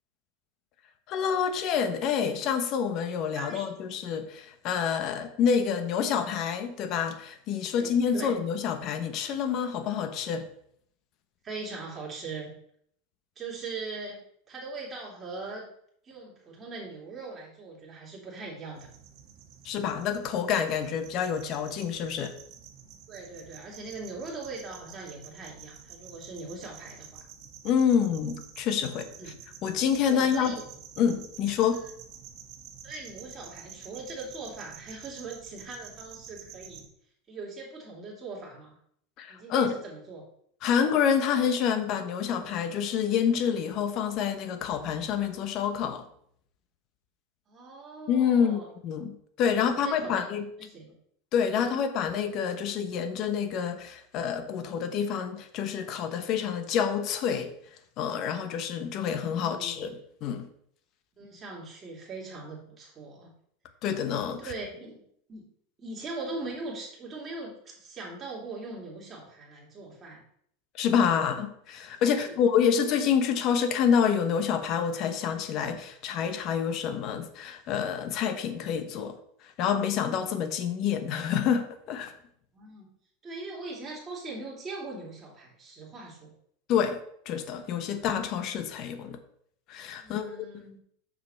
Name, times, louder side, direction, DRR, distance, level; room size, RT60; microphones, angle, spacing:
voice 1, 1.1-10.5 19.6-22.3 27.6-29.1 29.6-30.6 31.0-31.8 39.2-39.8 40.6-46.0 48.1-50.5 51.3-57.5 58.0-59.9 60.2-60.5 63.8-64.4 70.8-79.1 79.4-82.1 86.7-87.0 87.2-89.2 89.7-90.4, left 7 dB, 45° left, 9 dB, 1.1 m, -27 dB
voice 2, 3.3-3.7 7.7-8.3 11.4-12.5 13.3-14.2 14.5-15.7 16.0-18.9 23.1-27.2 29.2-29.4 30.1-30.6 31.7-31.8 32.8-36.8 37.3-38.7 39.3-40.3 47.5-48.7 49.5-50.3 50.6-50.9 51.5-51.8 59.3-59.8 61.2-63.3 64.4-65.5 65.8-70.3 72.1-72.4 82.5-82.9 83.2-86.3 90.0-90.8, right 3 dB, 25° right, -3 dB, 3.1 m, -40 dB
sound 1, 18.7-36.9, right 8 dB, 50° right, 1.3 m, -49 dB
6.8 x 6.1 x 4.4 m, 0.67 s
supercardioid pair, 125°, 0 cm